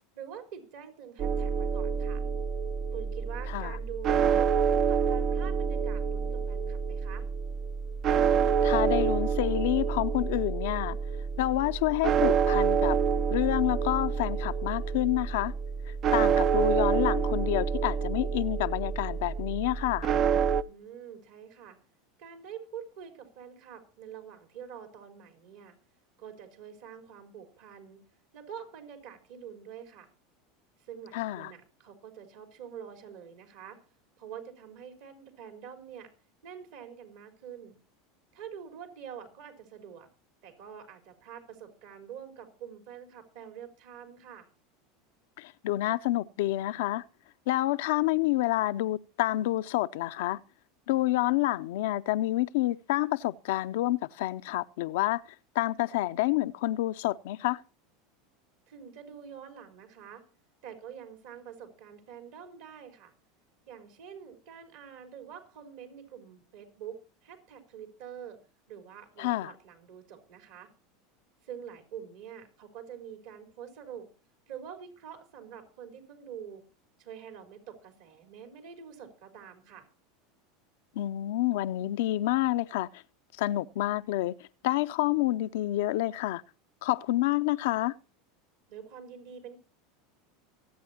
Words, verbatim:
หรือว่าปิดแจ้งเตือนคันแท็กไว้ก่อนค่ะคุณคิดว่าค่ะการดูแบบนี้จะกับการพลาดบรรยากาศลุ้นกับแฟนคลับไหมคะถ้าได้ลุ้นซีรีส์พร้อมคนอื่นเนี่ยเราว่าช่วยให้ผูกพันกับเรื่องแล้วก็แฟนคลับมากขึ้นนะคะต่างกับดูย้อนหลังคนเดียวที่อาจจะไม่อินกับบรรยากาศแบบนี้อะค่ะอืมใช่ค่ะการได้พูดคุยกับแฟนคลับในระหว่างที่รอตอนใหม่เนี่ยก็จะช่วยสร้างความผูกพันแล้วก็บรรยากาศที่ลุ้นด้วยค่ะซึ่งหลายค่ะคนอ่ะเขาก็จะชอบช่วงรอเฉลยนะคะเพราะว่าจะทำให้แฟนแฟนดอมเนี่ยแน่นแฟนกันมากขึ้นถ้าดูรวดเดียวอ่ะก็อาจจะสะดวกแต่ก็อาจจะพลาดประสบการณ์ร่วมกับกลุ่มแฟนคลับแบบเรียลไทม์ค่ะ ดูน่าสนุกดีนะคะแล้วถ้าไม่มีเวลาดูตามดูสดล่ะคะดูย้อนหลังเนี่ยจะมีวิธีสร้างประสบการณ์ร่วมกับแฟนคลับหรือว่าตามกระแสได้เหมือนคนดูสดไหมคะถึงจะดูย้อนหลังนะคะแต่ก็ยังสร้างประสบการณ์แฟนดอมได้ค่ะอย่างเช่นการอ่านหรือว่าคอมเมนต์ในกลุ่ม เฟซบุ๊ก แฮชแท็ก ทวิตเตอร์ หรือว่ารีค่ะพอร์ตหลังดูจบนะคะซึ่งหลายกลุ่มเนี่ยเขาก็จะมีการโพสต์สรุปหรือว่าวิเคราะห์สำหรับคนที่เพิ่งดูช่วยให้เราไม่ตกกระแสแม้ไม่ได้ดูสดก็ตามค่ะ อืมวันนี้ดีมากเลยค่ะสนุกมากเลยได้ข้อมูลดีๆเยอะเลยค่ะขอบคุณมากนะคะด้วยความยินดีเป็น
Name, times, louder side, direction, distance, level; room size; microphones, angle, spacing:
voice 1, 0.1-2.2 2.9-7.2 20.6-21.8 22.2-25.8 26.2-28.0 28.3-30.1 30.9-33.8 34.2-36.1 36.4-37.8 38.3-40.1 40.4-44.5 58.7-60.2 60.6-63.1 63.7-67.0 67.2-68.4 68.7-70.7 71.4-74.1 74.5-76.6 77.0-79.9 88.7-89.5, right 8 dB, 70° right, 3.9 m, -46 dB
sound 1, 1.2-20.6, right 6 dB, 45° right, 0.6 m, -27 dB
voice 2, 8.6-11.0 11.4-13.0 13.3-15.5 15.9-20.1 31.1-31.5 45.4-47.0 47.5-50.4 50.9-55.2 55.5-57.6 69.2-69.5 80.9-83.0 83.4-84.3 84.6-86.4 86.8-87.9, left 16 dB, 70° left, 0.5 m, -28 dB
24.5 x 8.4 x 2.8 m
hypercardioid pair, 95°, 0 cm